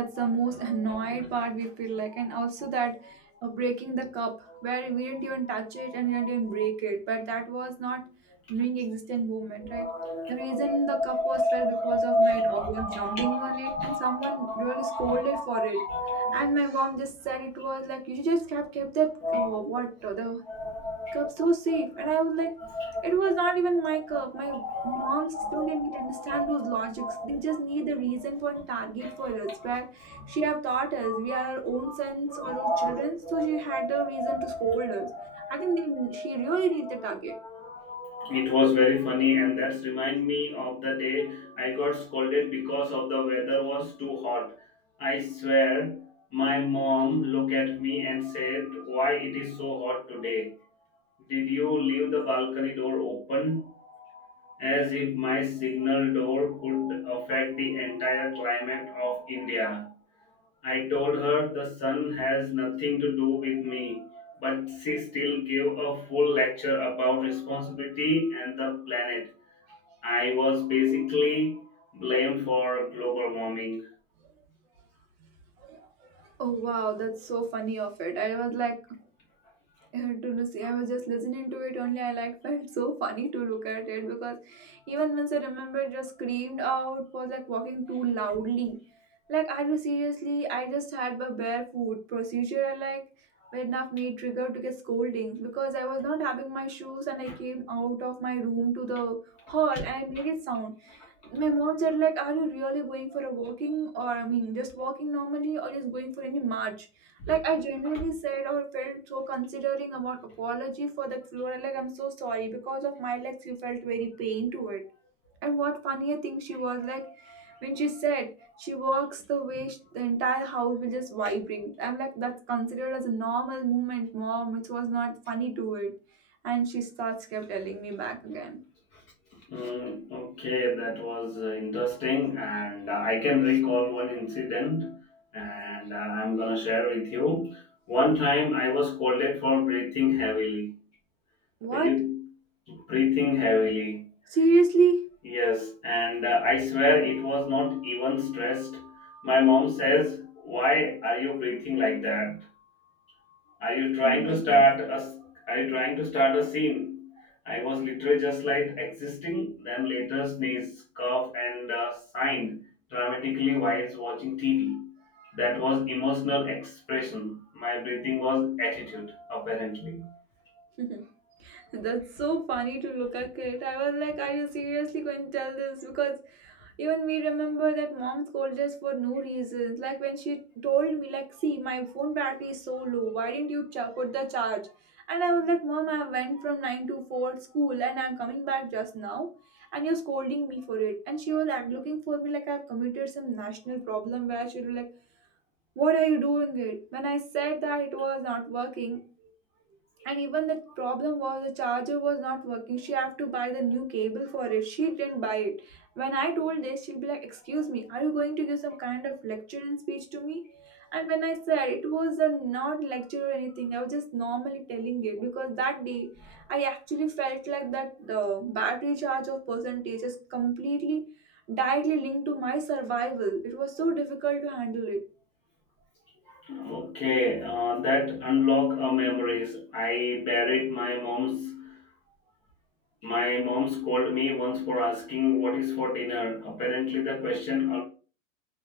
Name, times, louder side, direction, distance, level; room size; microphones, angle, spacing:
voice 1, 0.0-8.0 8.5-9.9 10.3-15.8 16.3-20.4 21.1-22.5 23.0-35.1 35.5-37.3 75.6-76.1 76.4-78.8 79.9-88.8 89.3-93.0 93.5-99.2 99.5-100.9 101.2-106.9 107.3-114.8 115.4-118.3 118.6-125.9 126.4-128.6 141.6-141.9 144.3-145.0 154.0-154.6 165.2-165.3 170.8-171.0 171.4-184.6 185.1-189.3 189.7-194.8 195.8-199.0 200.0-210.4 210.7-221.0 221.5-225.0 226.3-226.4, right 4 dB, 50° right, 0.7 m, -30 dB
voice 2, 0.7-1.0 5.8-6.3 9.7-16.5 19.2-19.6 20.5-21.3 21.7-21.8 22.7-23.1 24.1-27.6 29.0-29.5 30.1-30.2 31.0-31.4 31.8-32.0 32.3-36.5 37.3-44.5 45.0-46.1 46.3-50.5 51.3-59.9 60.6-69.3 70.0-71.7 71.9-73.9 117.5-117.6 129.5-135.0 135.3-140.7 141.7-142.2 142.7-144.0 145.3-152.4 153.6-157.1 157.5-162.6 162.9-164.9 165.3-170.1 226.4-231.7 233.0-237.8, left 3 dB, 20° left, 0.4 m, -28 dB
2.7 x 2.1 x 2.3 m
hypercardioid pair, 120°, 40 cm